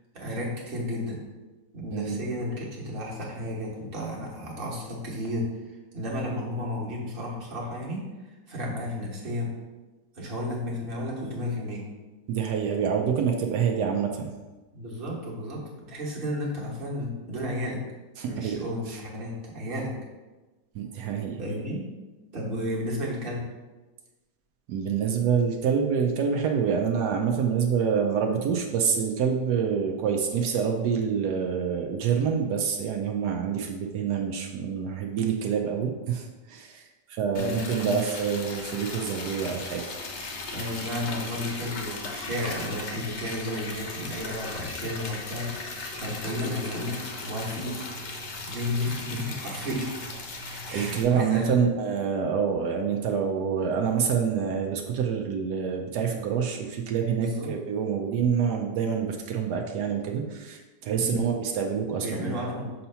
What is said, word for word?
عراك كتير جدًا، نفسيًا ما كانتش هتبقى أحسن حاجة، كنت هاتعصب كتير، إنما لمّا هُم موجودين بصراحة، بصراحة يعني فرق معايا في النفسية مش هاقول لك مِيّة في المِيّة هاقول لك تلتمية في المِيّة. دي حقيقة، بيعوّدوك إنك تبقى هادي عامةً. بالضبط، بالضبط، بتحس كده إن أنت حرفيًا دول عيالك، مش أيوه. مش حيوانات، عيالك. دي حقيقة. فاهمني؟ طب وبالنسبة للكلب؟ بالنسبة للكلب، الكلب حلو، يعني أنا عامةً بالنسبة ما ربيتوش بس الكلب كويس، نفسي أربي ال الجيرمان بس يعني هُم عندي في البيت هنا مش من محبين الكلاب أوي، فممكن بقى في في بيت الزوجية أو حاجة. أنا بصراحة حوار الكلب بتاع الشارع اللي هو في كلاب كده بيمشي في أي وقت عشرين وبتاع، هتلاقيه هتلاقيه واقف حرفيًا. الكلاب عايز أقول عامةً آه، يعني أنت لو أنا مثلًا السكوتر ال بتاعي في الجراج وفي كلاب هناك بالضبط. بيبقوا موجودين، أنا دايمًا بافتكرهم بأكل يعني وكده، تحس إن هُم بيستقبلوك أصلًا بيعملوا يعني. عَفَا.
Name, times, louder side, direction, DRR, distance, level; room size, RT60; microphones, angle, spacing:
voice 1, 0.1-1.2 1.7-5.5 5.9-8.0 8.5-9.5 10.1-11.8 14.7-17.8 18.3-19.9 21.4-21.9 22.3-23.5 37.3-38.0 40.5-47.8 48.4-49.9 50.7-51.6 57.2-57.5 61.0-61.3 61.9-62.7, left 1 dB, 35° right, -4 dB, 1.4 m, -33 dB
voice 2, 12.3-14.3 18.2-18.6 20.7-21.4 24.7-39.8 50.5-62.4, right 7 dB, 80° right, 2 dB, 1.2 m, -27 dB
Liquid, 37.3-51.0, left 3 dB, 55° left, 0.9 m, -37 dB
6.5 x 2.9 x 5.5 m, 1.2 s
omnidirectional pair, 1.7 m